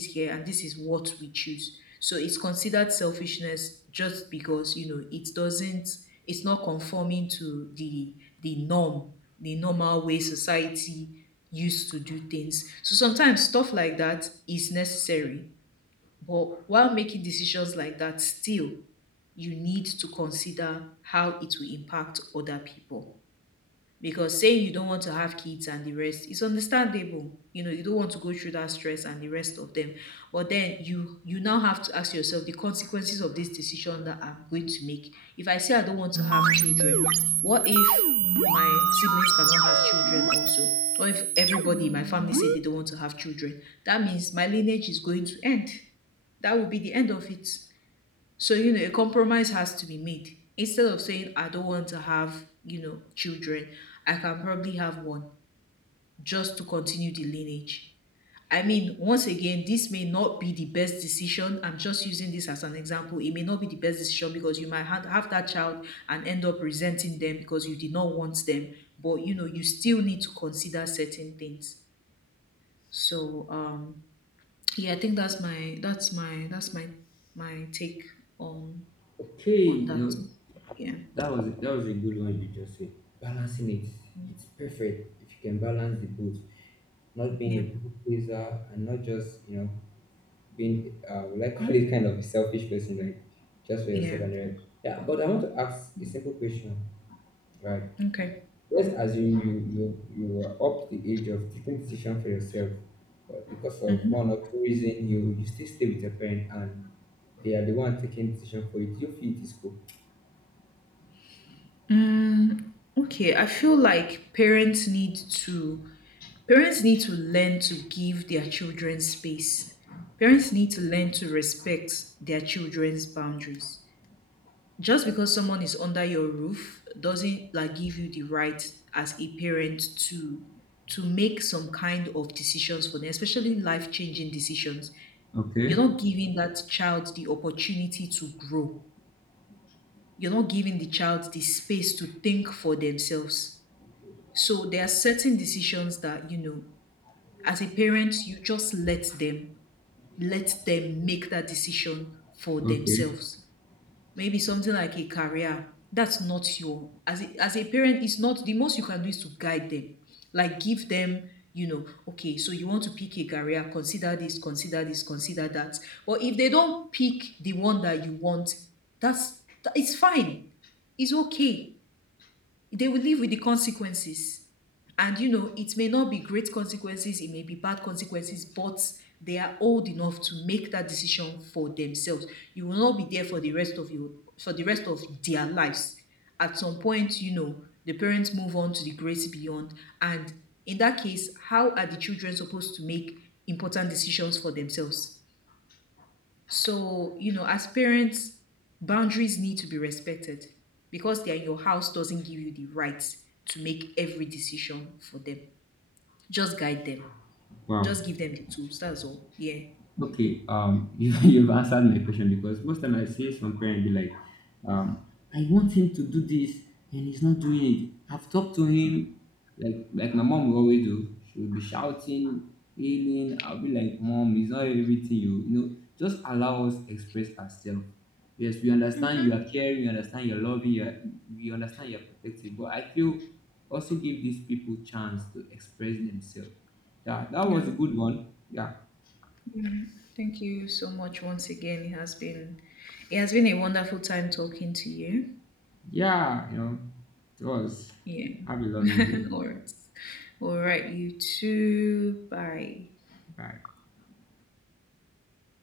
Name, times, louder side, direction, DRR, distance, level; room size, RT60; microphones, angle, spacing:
voice 1, 0.0-1.7 2.0-6.0 6.3-8.1 8.4-9.0 9.4-11.1 11.5-15.4 16.3-18.7 19.4-22.6 22.9-23.0 24.0-37.0 37.4-38.0 38.5-40.7 41.0-45.8 46.4-47.6 48.4-50.2 50.6-55.2 56.3-57.8 58.5-68.7 69.0-71.7 72.9-73.9 74.7-76.9 77.4-78.1 78.4-78.8 79.7-80.0 80.8-81.0 84.2-84.3 87.5-87.6 93.9-94.3 96.0-96.2 97.6-98.3 99.3-99.5 103.5-104.2 111.9-112.6 113.0-115.8 116.2-123.8 124.8-130.4 130.9-135.1 135.7-138.7 140.2-143.5 144.3-146.6 147.4-149.5 150.2-152.1 152.4-153.3 154.2-155.6 155.9-159.8 160.3-161.2 161.5-161.8 162.2-168.5 169.0-169.3 169.6-170.3 171.0-171.6 172.7-174.4 175.0-178.9 179.2-184.1 184.4-185.9 186.4-187.5 187.9-190.3 190.7-193.0 193.5-195.1 196.5-198.3 198.8-200.4 200.9-203.1 203.5-205.4 206.3-207.2 207.8-209.6 214.1-214.2 214.7-214.9 218.8-219.0 221.5-221.6 228.9-229.3 237.4-237.7 239.5-239.9 240.2-245.3 248.1-248.5 248.8-249.6 250.0-252.9, left 3 dB, 45° left, 8 dB, 2.4 m, -28 dB
sound 1, 36.1-42.6, right 9 dB, 80° right, 0.7 m, -23 dB
voice 2, 79.2-80.3 80.6-80.7 81.2-82.9 83.2-84.1 84.6-86.7 87.2-89.8 90.6-93.2 93.6-94.6 94.8-96.9 97.6-97.9 98.7-102.8 103.3-106.9 107.4-109.8 119.9-120.1 135.3-135.8 144.0-144.1 147.1-147.5 152.6-153.0 207.7-207.9 210.0-215.0 215.3-216.6 216.9-219.1 219.6-222.4 222.8-227.8 228.4-233.2 233.7-236.5 237.1-238.2 238.5-238.7 239.7-239.9 245.8-246.9 247.4-248.0 248.5-249.2 253.4-253.6, left 1 dB, 20° left, 6 dB, 1.2 m, -28 dB
21.0 x 16.0 x 3.4 m, 0.38 s
head